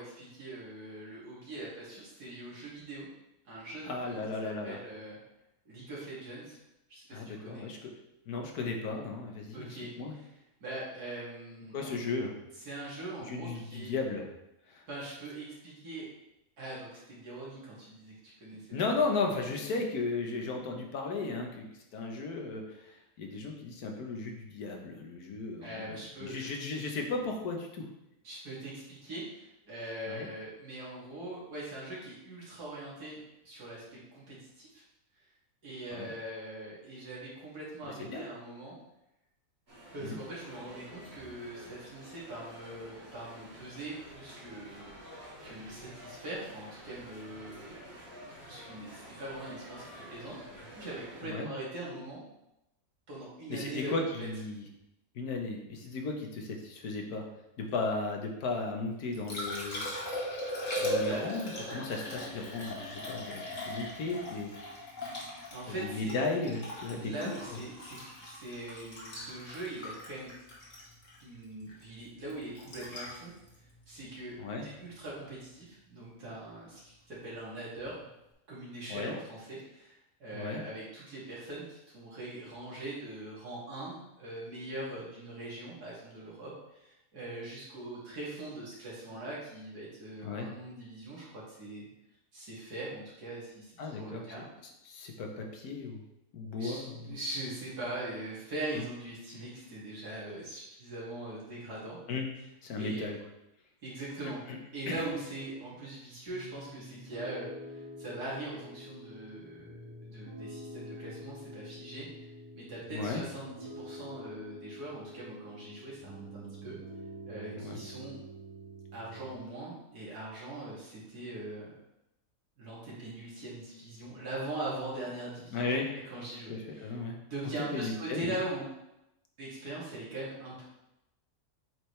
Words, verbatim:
Expliquer, heu, le hobby et la passion, c'était lié aux jeux vidéo. Un jeu en Ah fait là qui là là là s'appelle, là. heu, League of Legends. Je sais pas Ah si tu d'accord, ouais, connais? je co non, je connais pas, non, vas-y, OK. explique-moi. Bah, C'est hem, quoi ce jeu? c'est un jeu en Jeu gros du du qui diable? enfin je peux expliquer ah donc c'était de l'ironie quand tu disais que tu connaissais Non, pas. non, non, enfin je sais que j'ai j'ai entendu parler, hein, que que c'était un jeu, heu, il y a des gens qui disent: «C'est un peu le jeu du diable», le jeu Heu, en je peux je je je je sais pas pourquoi du tout. je peux t'expliquer, Ouais. heu, mais en gros, ouais, c'est un jeu qui est ultra orienté sur l'aspect compétitif et Ouais. heu et j'avais complètement Bah, c'est arrêté bien. à un moment parce qu'en fait, Mmh. je me rendais compte que ça finissait par me par me peser plus que que me satisfaire, enfin en tout cas me plus qu'une c'était pas vraiment une expérience plaisante. Du coup, j'avais complètement Ouais. arrêté à un moment, pendant une Mais c'était année, heu, quoi complète. qui une année, et c'était quoi qui te satisfaisait pas? De pas de pas monter dans le dans les rangs? Comment ça se passe les rangs? Je sais pas, il il faut monter les En il y a fait, des c'est médailles, tu vois, des là où coupes? c'est c'est c'est, mmh, ce jeu, il a quand même une il est là où il est complètement fou, c'est que tu es Ouais. ultra compétitif, donc tu as un ce qui s'appelle un ladder, comme une échelle en Ouais. français, heu, Ouais. avec toutes les personnes qui sont ré rangées de rang un, heu, meilleur d'une région, par exemple de l'Europe, heu, jusqu'au tréfond de ce classement-là qui va être, heu, un Ouais. nom de division, je crois que c'est c'est fer, en tout cas si c'est Ah toujours le d'accord, cas. c'est c c'est pas papier ou ou bois Je ou? je sais pas, heu, fer, ils ont dû estimer que c'était déjà, heu, suffisamment, heu, dégradant Mmh, c'est un et métal quoi. exactement et là où c'est en plus vicieux, je pense que c'est qu'il y a, heu, ça varie en fonction de de des systèmes de classement, c'est pas figé, mais tu as peut-être Ouais. soixante-dix pour cent, heu, des joueurs, en tout cas moi quand j'y jouais, ça remonte un petit peu, heu, qui Ouais. sont argent ou moins et argent, heu, c'était, heu, l'antépénultième division, l'avant-avant-dernière Ah division oui, quand j'y tout à jouais. fait, ah ouais. Donc il y a un peu ce Antépénultième, ouais. côté-là où l'expérience, elle est quand même un p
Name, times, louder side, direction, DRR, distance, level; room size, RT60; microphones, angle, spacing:
voice 1, 0.0-3.1 3.5-5.2 5.7-6.6 6.9-7.7 9.5-10.3 10.6-11.9 12.6-14.0 14.9-16.1 16.6-18.7 25.6-26.5 28.2-33.2 33.4-34.8 35.6-38.8 39.9-45.0 45.4-47.9 48.2-52.2 53.1-54.3 61.1-61.3 65.5-66.3 66.9-70.3 71.2-73.3 73.9-78.0 78.5-91.8 92.3-94.4 96.6-102.0 102.8-103.1 103.8-104.4 104.7-112.1 112.5-116.8 117.3-118.2 118.9-121.7 122.6-125.8 126.0-127.0 127.3-128.7 129.4-130.7, right 2 dB, 90° right, -6 dB, 2.8 m, -42 dB
voice 2, 3.8-4.8 7.1-7.9 8.3-10.1 11.7-12.3 13.2-14.3 14.7-14.8 18.7-21.6 21.9-25.9 26.2-27.8 30.1-30.3 35.9-36.1 38.0-38.2 40.0-40.2 51.2-51.5 53.5-54.6 55.1-57.2 57.6-59.9 60.8-64.5 65.8-67.1 74.4-74.7 78.9-79.2 80.3-80.6 90.2-90.5 93.8-94.2 94.9-96.0 96.3-97.1 102.1-102.3 102.6-103.2 104.2-104.6 104.9-105.0 112.9-113.2 117.5-117.8 125.5-125.9 126.5-127.2 127.7-128.4, left 3 dB, 75° left, 2 dB, 1.5 m, -35 dB
sound 1, 39.7-51.2, equal, 40° right, 2.2 m, -50 dB
Liquid, 58.9-75.0 77.8-77.9, left 1 dB, 55° left, 1.9 m, -39 dB
Piano, 106.3-119.4, equal, 65° right, 2.9 m, -47 dB
7.7 x 5.0 x 3.2 m, 0.88 s
omnidirectional pair, 1.6 m